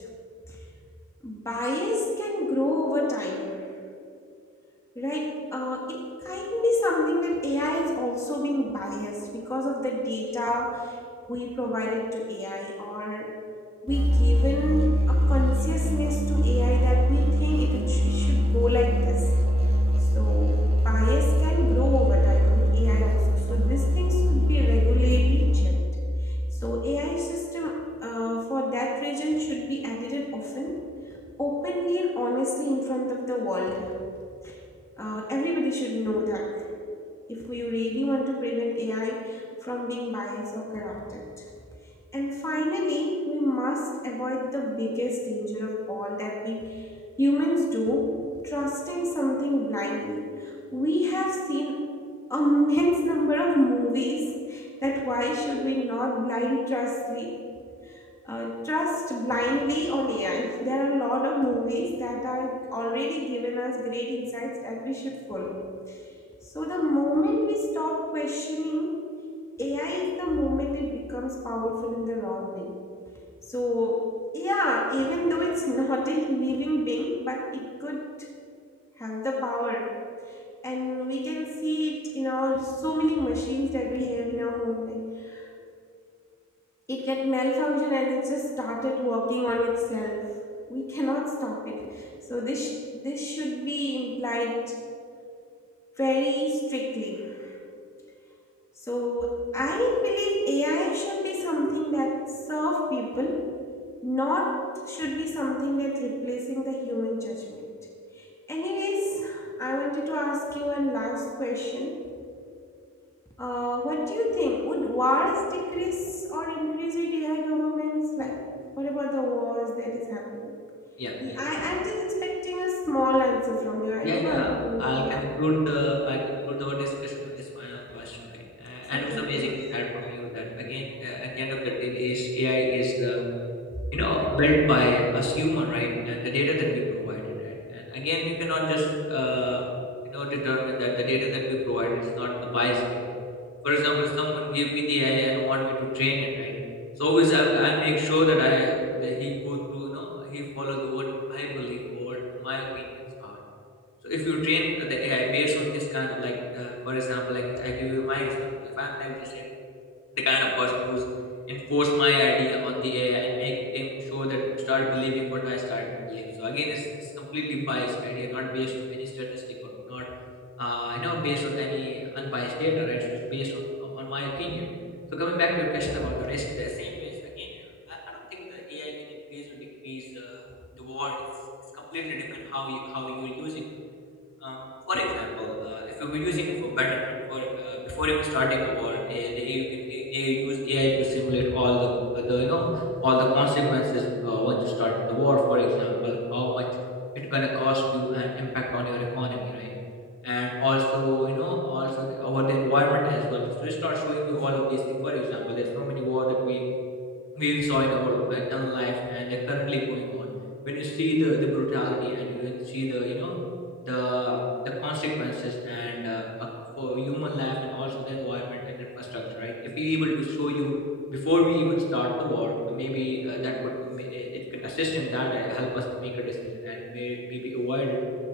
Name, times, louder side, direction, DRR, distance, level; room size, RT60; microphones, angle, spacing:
voice 1, 1.2-3.7 5.0-11.0 11.3-13.3 13.8-19.2 20.1-25.8 26.2-30.8 31.4-33.9 34.4-34.6 35.0-36.6 37.3-41.3 42.1-46.9 47.2-48.1 48.4-51.8 52.3-57.4 57.9-65.6 65.9-66.0 66.5-69.1 69.6-72.8 73.5-74.1 74.3-78.1 79.0-79.9 80.3-85.5 86.9-90.4 90.7-94.7 96.0-97.6 98.9-103.5 104.0-107.7 108.2-112.0 113.4-118.5 118.8-120.6 121.2-125.3 126.0-126.1 126.4-126.5 127.9-128.0 128.9-129.7 130.0-130.1 131.0-131.4 132.7-132.9 134.3-134.4, left 1 dB, 15° left, -2 dB, 2.0 m, -28 dB
Musical instrument, 13.9-25.9, equal, 30° right, 1.4 m, -22 dB
voice 2, 124.0-133.2 133.9-139.7 140.0-143.0 143.6-146.5 147.0-152.9 153.2-153.4 154.0-159.4 160.2-161.0 161.5-170.0 170.6-174.7 175.1-177.5 177.9-178.9 179.3-180.4 180.7-181.2 181.7-183.6 184.4-196.6 197.1-199.7 200.2-206.6 207.4-210.3 210.6-213.4 213.9-216.5 216.8-220.7 221.1-228.0, left 1 dB, 85° left, -2 dB, 3.2 m, -27 dB
16.0 x 15.5 x 3.9 m, 2.4 s
head